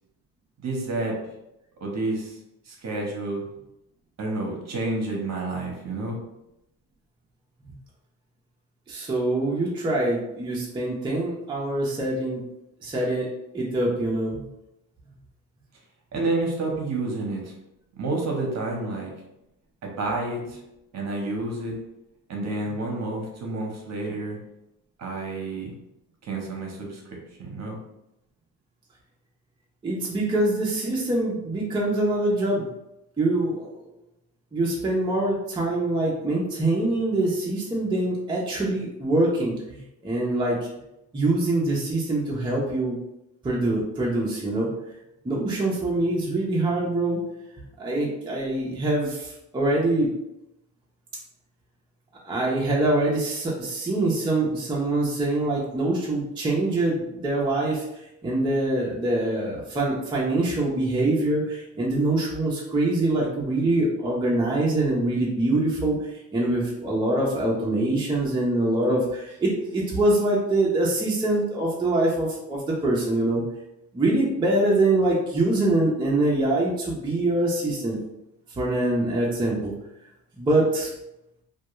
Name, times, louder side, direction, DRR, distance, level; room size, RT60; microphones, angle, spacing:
voice 1, 0.6-1.2 1.8-2.3 2.7-3.4 4.2-6.2 16.1-17.4 18.0-19.1 19.8-20.6 20.9-21.8 22.3-24.4 25.0-25.7 26.3-27.8, right 2 dB, 40° right, 0 dB, 0.8 m, -29 dB
voice 2, 8.9-12.4 12.8-13.3 13.5-14.4 29.8-32.7 33.2-33.7 34.5-40.6 41.1-43.0 43.4-44.7 45.2-47.2 47.8-50.1 52.2-57.8 58.2-66.0 66.3-73.4 73.9-78.0 78.6-79.7 80.4-80.9, right 2 dB, 10° right, -4 dB, 0.5 m, -24 dB
2.3 x 2.1 x 2.9 m, 0.86 s
supercardioid pair, 90°, 40 cm